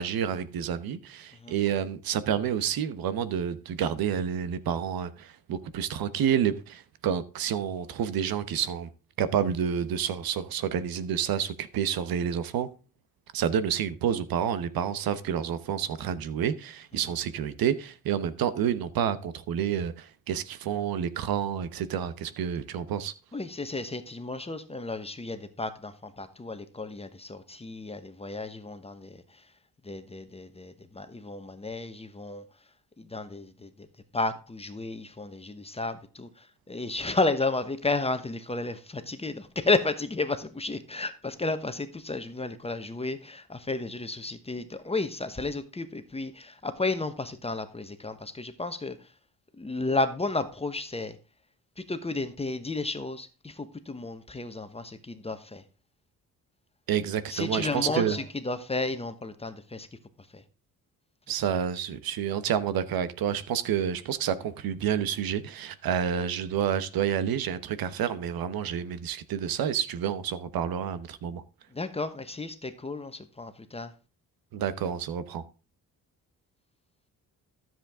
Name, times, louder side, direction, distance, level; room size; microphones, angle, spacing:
voice 1, 0.0-8.9 9.2-12.7 13.3-23.1 56.9-58.2 61.3-71.4 74.5-75.4, right 8 dB, 85° right, 1.1 m, -29 dB
voice 2, 23.3-29.4 29.8-32.4 33.0-33.9 34.1-49.1 49.6-51.2 51.8-55.6 57.3-59.9 60.3-60.4 71.7-73.9, left 2 dB, 15° left, 1.1 m, -32 dB
13.5 x 7.6 x 3.6 m
cardioid pair, 120°, 35 cm